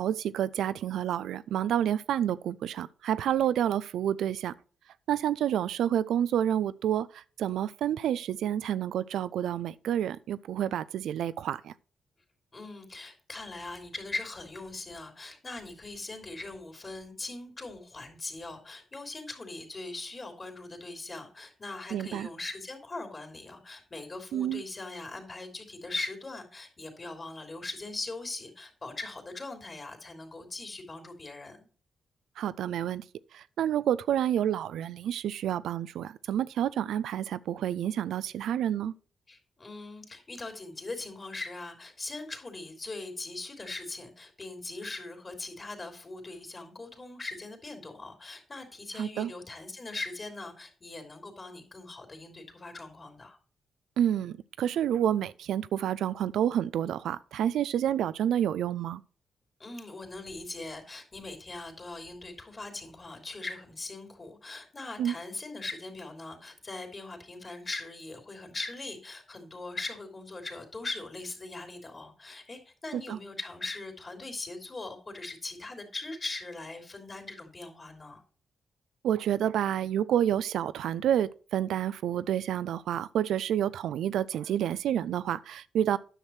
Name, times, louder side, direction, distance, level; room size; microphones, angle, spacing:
voice 1, 0.0-4.5 5.1-7.1 7.4-11.7 21.9-22.3 24.3-24.6 32.4-33.0 33.3-38.9 49.0-49.3 54.0-59.0 65.0-65.1 73.1-73.2 79.0-86.0, right 10 dB, 80° right, 0.4 m, -29 dB
voice 2, 12.5-31.7 39.3-53.4 59.6-78.2, left 2 dB, 40° left, 3.0 m, -40 dB
10.0 x 6.5 x 4.4 m
supercardioid pair, 50°, 0 cm